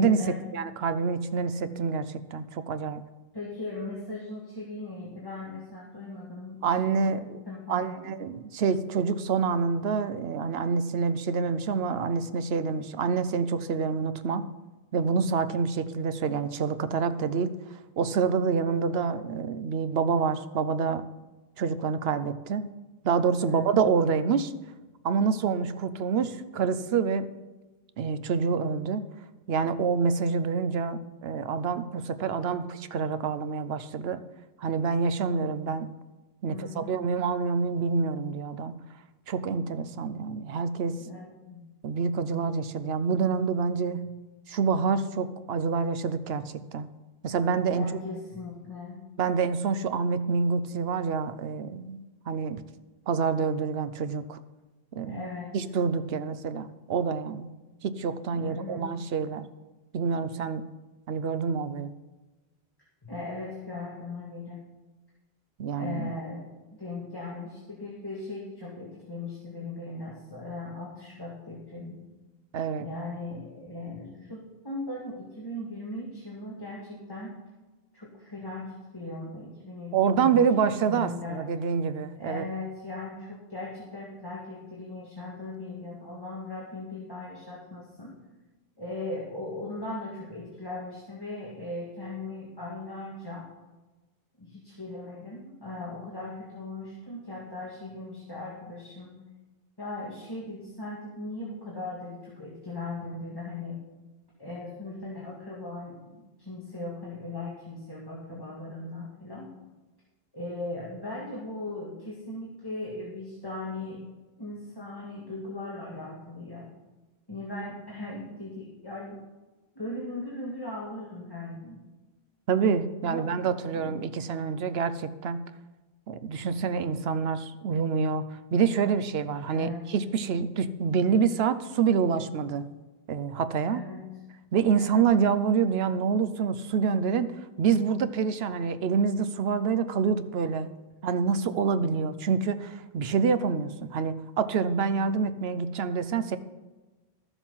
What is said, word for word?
hissettim yani kalbimin içinden hissettim gerçekten. Çok acayip. Peki mesajın içeriği neydi? Ben mesela duymadım. Anne anne şey çocuk son anında e, hani annesine bir şey dememiş ama annesine şey demiş. Anne seni çok seviyorum unutma. Ve bunu sakin bir şekilde söyle yani çığlık atarak da değil. O sırada da yanında da e, bir baba var. Baba da çocuklarını kaybetti. Daha doğrusu baba da oradaymış. Ama nasıl olmuş kurtulmuş? Karısı ve e, çocuğu öldü. Yani o mesajı duyunca e, adam bu sefer adam hıçkırarak ağlamaya başladı. Hani ben yaşamıyorum, ben nefes alıyor muyum, almıyor muyum bilmiyorum diyor adam. Çok enteresan yani. Herkes büyük acılar yaşadı. Yani bu dönemde bence şu bahar çok acılar yaşadık gerçekten. Mesela ben de en çok ben de en son şu Ahmet Minguzzi var ya e, hani pazarda öldürülen çocuk. E, evet. Hiç durduk yere mesela. O da yani. Hiç yoktan yere olan şeyler. Bilmiyorum sen hani gördün mü o haberi? Evet gördüm haberi. Yani. Ee, denk gelmişti. Bir de şey çok etkilemişti beni biraz. altı Şubat depremi. Evet. Yani e, şu anda iki bin yirmi üç yılı gerçekten çok felaket bir yıldı. Oradan beri başladı aslında dediğin gibi. Evet. Evet yani çok gerçekten felaketlerin yaşandığı bir yıl. Allah'ım Rabbim bir daha yaşatmasın. Ee, o, ondan da çok etkilenmiştim ve e, kendimi aylarca hiç gelemedim. Ee, o kadar kötü olmuştum ki hatta şey demişti arkadaşım. Ya şey dedi sen dedi niye bu kadar dedi çok etkilendin dedi hani e, sonuçta hani akraban kimse yok hani ölen kimse yok akrabalarından filan. E, bence bu kesinlikle vicdani insani duygularla alakalı ya. Yani ben dedi yani böyle hüngür hüngür ağlıyordum her gün. Tabii yani ben de hatırlıyorum iki sene önce gerçekten e, düşünsene insanlar uyumuyor. Bir de şöyle bir şey var hani Evet. hiçbir şey düş- belli bir saat su bile ulaşmadı e, Hatay'a. Evet. Ve insanlar yalvarıyordu ya ne olursunuz su gönderin. Biz burada perişan hani elimizde su bardağıyla kalıyorduk böyle. Hani nasıl olabiliyor? Çünkü bir şey de yapamıyorsun. Hani atıyorum ben yardım etmeye gideceğim desen sen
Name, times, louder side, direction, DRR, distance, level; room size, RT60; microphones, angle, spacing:
voice 1, 0.0-3.0 6.6-7.4 7.7-14.5 14.9-17.5 18.0-21.1 21.6-22.7 23.0-24.5 25.0-27.3 28.0-29.0 29.5-34.2 34.6-35.9 36.4-38.7 39.3-41.0 41.8-44.1 44.5-46.4 46.7-46.9 47.2-47.9 49.2-52.6 53.1-54.4 54.9-55.2 55.5-57.5 57.8-59.5 59.9-60.6 61.1-61.9 65.6-66.1 72.5-72.9 79.9-82.5 122.5-125.4 126.1-128.2 128.5-132.7 133.1-133.8 134.5-137.3 137.6-140.7 141.0-146.4, right 5 dB, 75° right, 12 dB, 0.9 m, -27 dB
voice 2, 3.3-6.6 6.9-8.1 23.4-23.9 36.5-37.0 41.0-41.6 47.7-49.1 55.0-55.5 58.3-58.9 63.0-64.7 65.8-66.4 66.7-72.0 72.8-77.3 77.9-80.4 80.9-81.4 82.2-88.2 88.8-93.5 94.4-99.2 99.8-103.8 104.4-109.5 110.3-114.0 114.4-116.7 117.3-119.2 119.8-121.8 123.1-123.5 123.7-124.0 129.5-129.8 133.6-134.1 134.7-135.0, left 2 dB, 20° left, -6 dB, 1.9 m, -38 dB
13.0 x 7.1 x 5.5 m, 1.2 s
omnidirectional pair, 1.0 m